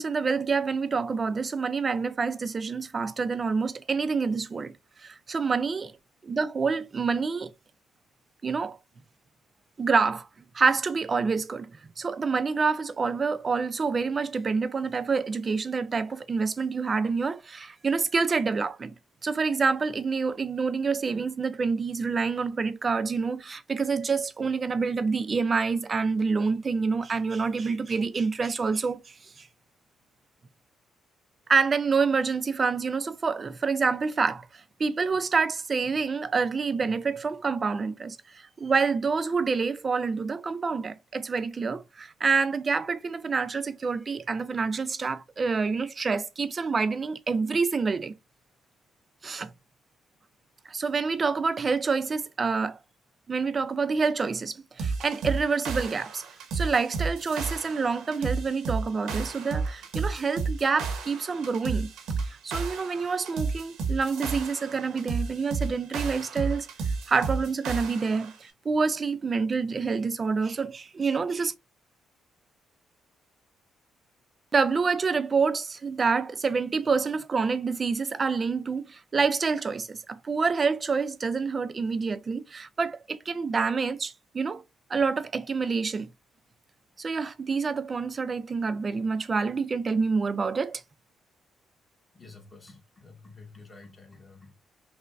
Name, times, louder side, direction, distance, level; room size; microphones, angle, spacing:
voice 1, 0.0-4.7 5.0-5.9 6.2-7.5 8.4-8.8 9.8-10.3 10.5-18.9 19.2-29.5 31.5-48.1 49.2-49.5 50.7-52.8 53.3-56.2 56.5-61.9 62.3-66.7 67.1-71.5 74.5-84.6 84.9-86.1 87.0-90.8, right 5 dB, 35° right, 0.4 m, -27 dB
sound 1, 54.8-68.4, right 4 dB, 85° right, 0.9 m, -32 dB
voice 2, 92.1-94.6, left 3 dB, 25° left, 1.3 m, -50 dB
5.6 x 2.1 x 2.4 m
cardioid pair, 90°, 0 cm